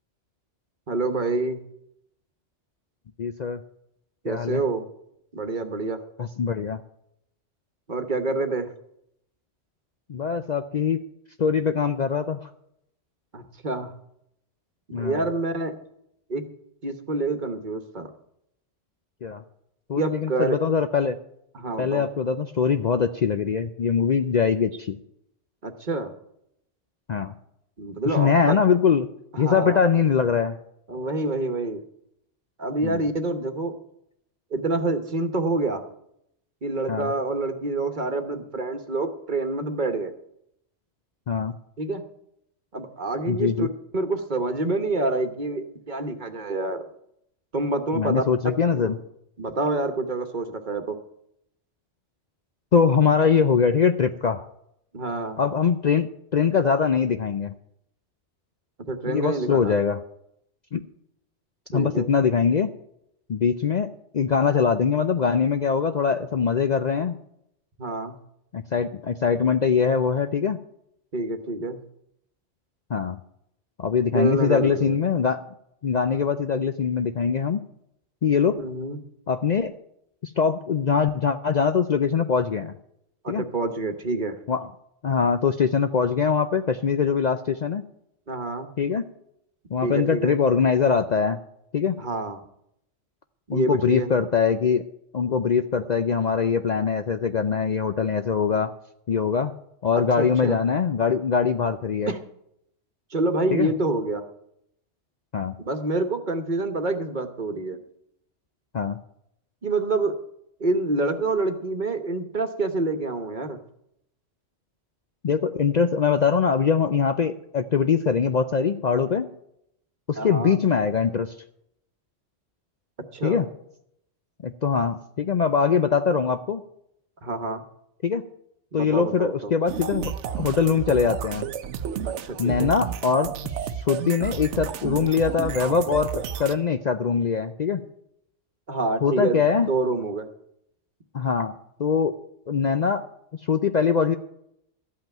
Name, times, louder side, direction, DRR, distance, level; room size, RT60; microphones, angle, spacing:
voice 1, 0.9-1.6 4.2-4.8 5.3-6.0 7.9-8.7 13.3-13.9 15.0-15.8 16.3-16.5 16.8-18.1 20.0-20.6 21.5-22.1 25.6-26.1 27.8-28.6 29.3-29.8 30.9-31.8 32.6-33.7 34.5-35.8 36.6-40.1 41.8-42.0 42.7-43.7 43.9-46.9 47.5-48.2 48.8-48.9 49.4-51.0 54.9-55.4 58.9-59.7 61.7-62.1 67.8-68.2 71.1-71.8 74.1-75.0 78.6-79.0 83.2-84.3 88.3-88.7 89.8-90.4 92.0-92.4 93.5-94.1 100.2-100.6 102.1-102.2 103.1-104.2 105.6-107.8 109.6-110.2 110.6-113.6 120.2-120.6 123.1-123.4 127.2-127.6 128.7-129.5 132.0-132.7 138.7-140.3, right 2 dB, 45° right, 7 dB, 1.2 m, -27 dB
voice 2, 3.2-3.6 4.3-4.6 6.2-6.8 10.1-11.0 11.4-12.5 14.9-15.3 19.2-19.4 19.9-21.2 21.8-25.0 27.1-27.3 28.1-29.1 29.4-30.6 32.8-33.0 36.9-37.1 41.3-41.6 43.3-43.7 47.9-49.0 52.7-54.4 55.4-56.1 56.3-57.5 59.1-60.0 60.7-60.8 61.7-62.7 63.3-63.9 64.1-67.2 68.5-70.6 72.9-73.2 73.8-75.4 75.8-77.6 78.2-78.6 79.3-79.7 80.2-82.7 83.3-83.4 84.5-84.7 85.0-87.8 88.8-89.1 89.7-91.4 91.7-92.0 93.5-94.8 95.1-98.7 99.1-99.6 99.8-102.1 103.5-103.7 105.3-105.5 108.7-109.0 115.2-119.3 120.1-121.3 123.2-123.5 124.4-126.6 128.0-128.2 128.7-131.5 132.4-137.8 139.0-139.7 141.1-141.5 141.8-142.2 142.5-143.0 143.5-144.2, left 6 dB, 50° left, 9 dB, 0.6 m, -22 dB
sound 1, 129.7-136.5, right 8 dB, 85° right, 1.0 m, -31 dB
13.5 x 5.7 x 9.0 m, 0.76 s
omnidirectional pair, 1.2 m